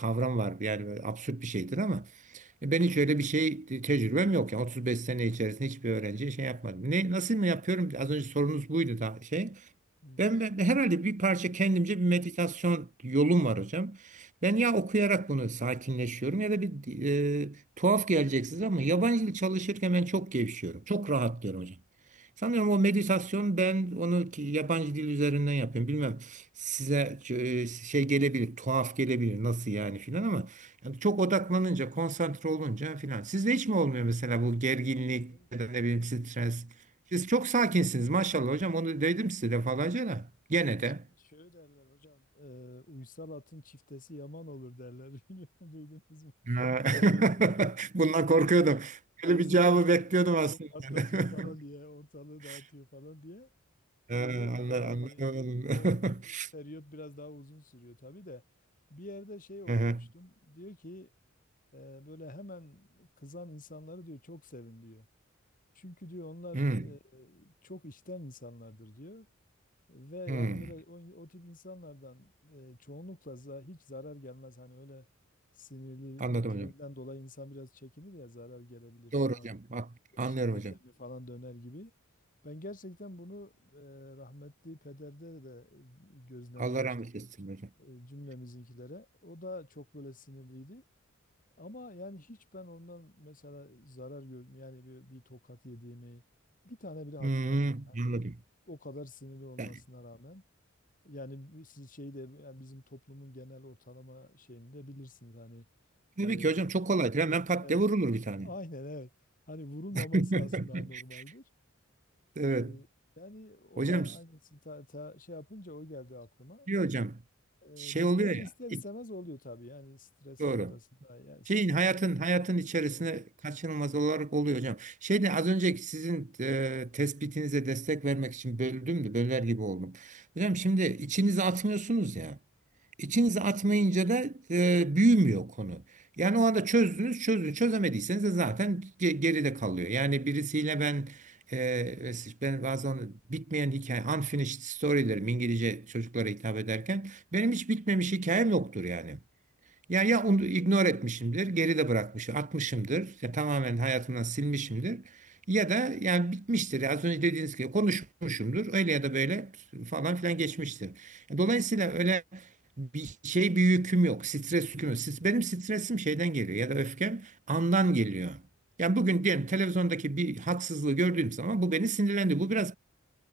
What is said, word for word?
kavram vardı. Yani böyle absürt bir şeydir ama e, ben hiç öyle bir şey tecrübem yok. Yani otuz beş sene içerisinde hiçbir öğrenciye şey yapmadım. Ne, nasıl mı yapıyorum? Az önce sorunuz buydu da şey. Ben, ben herhalde bir parça kendimce bir meditasyon yolum var hocam. Ben ya okuyarak bunu sakinleşiyorum ya da bir e, tuhaf geleceksiniz ama yabancı dil çalışırken ben çok gevşiyorum. Çok rahatlıyorum hocam. Sanıyorum o meditasyon ben onu ki yabancı dil üzerinden yapıyorum. Bilmem size e, şey gelebilir, tuhaf gelebilir nasıl yani filan ama yani çok odaklanınca, konsantre olunca filan. Sizde hiç mi olmuyor mesela bu gerginlik ya da ne bileyim stres? Siz çok sakinsiniz maşallah hocam. Onu dedim size defalarca da. Gene de. Şöyle derler hocam, e, uysal atın çiftesi yaman olur derler. Bilmiyorum, duydunuz mu? Ha. Bundan korkuyordum. Böyle bir cevabı bekliyordum aslında. At bakayım falan diye, ortalığı dağıtıyor falan diye. Ha, anla- Ee, Anladım. periyot biraz daha uzun sürüyor tabii de. Bir yerde şey Hı hı. okumuştum. Diyor ki e, böyle hemen kızan insanları diyor çok sevin diyor. Çünkü diyor onlar Hı, e, çok içten insanlardır diyor. Ve yani hı. böyle o, o tip insanlardan e, çoğunlukla za- hiç zarar gelmez. Hani öyle sinirli Anladım hocam. sinirden dolayı insan biraz çekinir ya, zarar gelebilir Doğru falan hocam. gibi. Bak, anlıyorum hocam. Eşek mi falan döner gibi. Ben gerçekten bunu e, rahmetli pederde de Allah rahmet gözlemlemiştim, eylesin hocam. e, cümlemizinkilere. O da çok böyle sinirliydi. Ama yani hiç ben ondan mesela zarar gördüm. Yani bir, bir tokat yediğimi bir tane bile Hı, hatırlamıyorum. Hani anladım. o kadar sinirli Yani, olmasına rağmen. Yani bi- siz şeyi de, yani bizim toplumun genel ortalama şeyini de bilirsiniz. Hani tabii ki hani hocam çok kolaydır. Hemen pat diye evet, vurulur bir tane. aynen evet. Hani vurulmaması aslında normaldir. Ee, Evet. Yani o Hocam da hani siz ta- ta- şey yapınca o geldi aklıma. diyor hocam Ee, şey oluyor bizde de ya. ister istemez oluyor tabii. Yani stres Doğru. noktasında. Yani Şeyin hayatın hayatın içerisine kaçınılmaz olarak oluyor hocam. Şeyde az önceki sizin e, tespitinize destek vermek için böldüm de böler gibi oldum. Hocam şimdi içinize atmıyorsunuz ya. İçinize atmayınca da e, büyümüyor konu. Yani o anda çözdünüz, çözdünüz. Çözemediyseniz de zaten ge- geride kalıyor. Yani birisiyle ben e, ben bazen bitmeyen hikaye, unfinished story derim İngilizce çocuklara hitap ederken benim hiç bitmemiş hikayem yoktur yani. Ya ya onu ignore etmişimdir, geride bırakmışım, atmışımdır, ya tamamen hayatımdan silmişimdir. Ya da yani bitmiştir. Az önce dediğiniz gibi konuşmuşumdur. Öyle ya da böyle falan filan geçmiştir. Dolayısıyla öyle bir şey bir yüküm yok. Stres yüküm yok. Sis- Benim stresim şeyden geliyor ya da öfkem andan geliyor. Yani bugün diyelim televizyondaki bir haksızlığı gördüğüm zaman bu beni sinirlendi. Bu biraz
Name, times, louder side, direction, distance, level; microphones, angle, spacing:
voice 1, 0.0-9.6 10.2-21.7 22.2-36.7 37.1-41.0 46.5-48.9 49.2-51.5 52.4-52.6 54.1-56.5 59.7-60.0 66.5-66.8 70.3-70.6 76.2-76.7 79.1-79.9 80.2-80.7 86.6-87.6 97.2-98.4 99.6-99.7 106.2-108.5 110.0-111.2 112.4-112.7 113.8-114.1 116.7-117.2 117.8-118.4 120.4-120.7 121.5-132.4 133.0-149.2 149.9-162.5 162.8-168.4 168.8-172.7, right 3 dB, 35° right, 0.9 m, -29 dB
voice 2, 34.9-35.5 36.0-36.1 40.8-40.9 41.3-46.6 46.9-47.3 48.5-48.8 49.3-49.9 50.5-53.5 54.1-55.2 55.6-56.1 56.5-58.4 58.9-61.1 61.7-65.1 65.8-69.3 69.9-75.1 75.6-79.5 80.1-81.9 82.4-86.9 87.8-90.8 91.6-96.2 96.6-98.1 98.7-100.4 101.0-105.7 106.2-106.6 106.9-107.0 107.6-107.8 108.4-109.1 109.5-111.4 112.4-112.9 113.2-116.7 117.6-121.9 122.9-123.2, left 1 dB, 40° left, 5.5 m, -47 dB
head